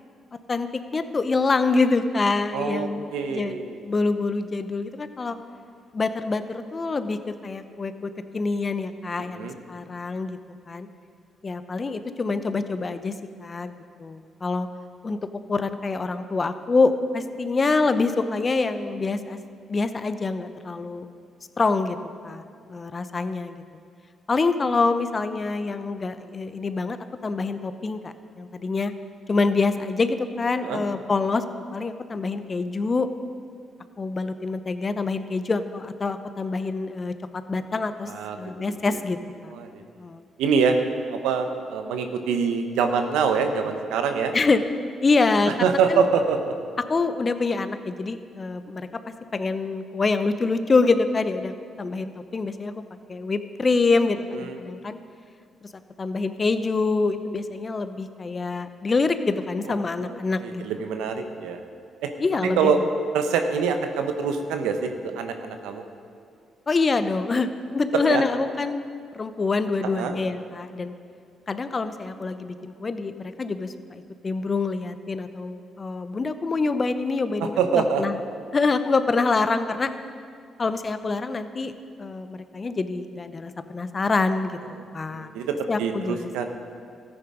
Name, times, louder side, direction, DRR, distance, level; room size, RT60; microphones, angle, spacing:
voice 1, 0.5-3.6 3.8-5.4 5.9-10.4 10.7-10.9 11.4-13.1 13.4-13.7 14.0-14.7 15.0-15.2 15.5-19.4 19.7-21.1 21.6-22.0 22.2-23.6 24.3-27.0 27.2-28.9 29.3-31.4 31.7-33.1 34.0-37.1 37.5-38.1 38.4-39.2 39.4-39.5 40.0-40.3 44.3-44.6 45.0-45.5 45.9-46.0 46.9-48.9 49.3-51.5 51.8-52.7 53.1-55.0 55.6-55.7 56.0-60.6 62.2-62.9 66.7-68.8 69.1-70.9 71.5-78.2 78.5-79.9 80.6-81.7 82.0-84.6 84.9-85.3 85.7-86.5, left 3 dB, 40° left, 11 dB, 0.7 m, -25 dB
voice 2, 2.5-3.8 9.3-9.6 30.6-30.8 38.1-38.4 38.8-39.0 39.5-39.7 40.4-40.8 41.1-44.3 45.5-46.5 54.4-54.6 60.0-61.6 62.4-62.8 63.1-64.9 65.2-65.8 68.1-68.2 69.9-70.1 77.4-78.0 85.1-86.5, right 6 dB, 85° right, 6 dB, 0.9 m, -25 dB
14.0 x 8.9 x 5.0 m, 2.3 s
supercardioid pair, 55°, 0 cm